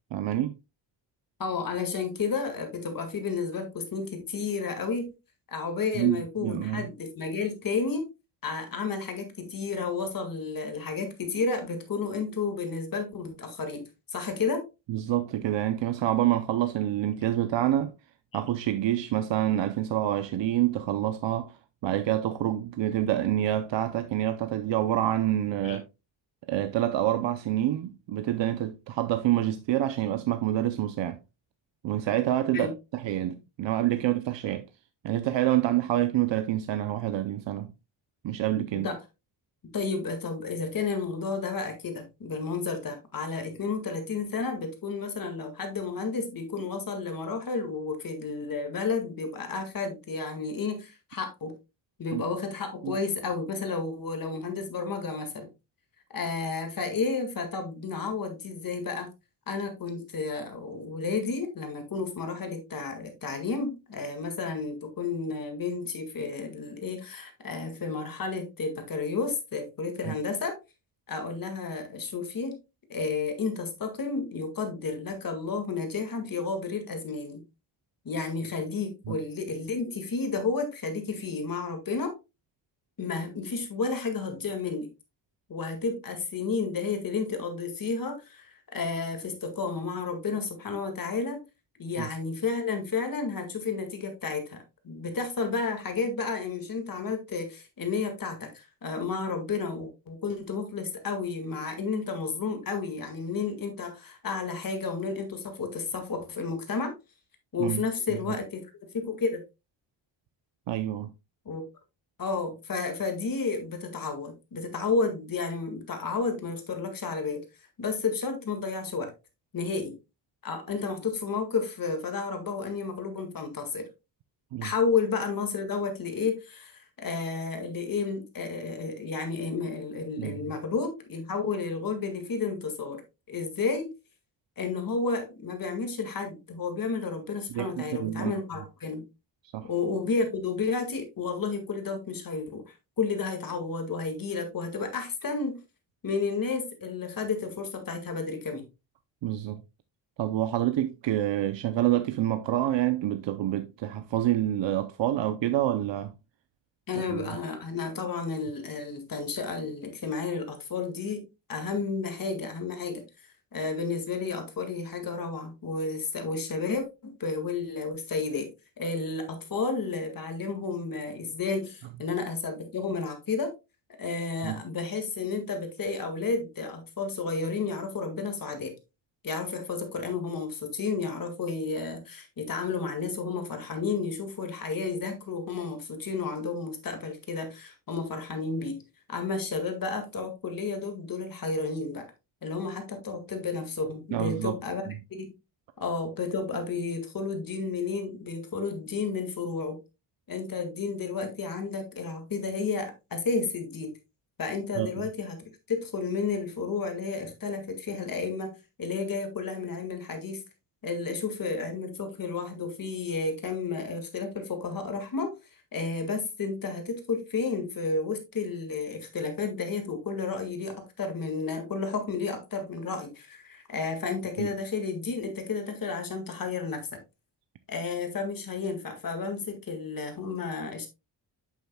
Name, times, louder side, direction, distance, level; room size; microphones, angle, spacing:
voice 1, 0.1-0.5 5.9-6.9 14.9-17.9 18.3-21.6 21.8-25.8 26.5-31.2 31.8-34.6 35.0-37.7 38.2-38.9 52.1-52.2 52.8-52.9 70.1-70.2 79.1-79.2 92.0-92.1 107.6-107.8 108.1-108.4 110.7-111.1 124.5-124.7 130.2-130.4 137.5-138.3 139.5-139.7 149.2-149.6 150.2-156.1 157.1-157.3 174.4-174.6 194.1-194.6 194.9-195.0 204.8-204.9 224.4-224.5, right 13 dB, 80° right, 0.7 m, -27 dB
voice 2, 1.4-5.1 5.5-8.1 8.4-13.8 14.1-14.6 25.6-25.8 32.5-32.7 38.7-39.0 39.7-51.5 52.0-55.5 56.1-59.1 59.5-70.6 71.1-72.6 72.9-77.4 78.1-82.1 83.0-84.9 85.5-91.4 91.8-107.0 107.5-108.7 108.9-109.4 111.5-111.6 112.2-117.4 117.8-119.1 119.5-120.0 120.4-123.9 124.6-133.0 133.3-133.9 134.6-139.0 139.6-145.6 146.0-148.7 156.9-161.2 161.5-163.0 163.5-168.5 168.8-173.5 174.0-178.7 179.2-188.8 189.1-192.0 192.4-195.3 195.8-199.8 200.3-203.9 204.4-208.5 208.8-210.4 210.8-215.3 215.7-226.8 227.7-230.9, left 4 dB, 50° left, 1.9 m, -32 dB
8.9 x 7.3 x 2.2 m
wide cardioid pair, 155°, 43 cm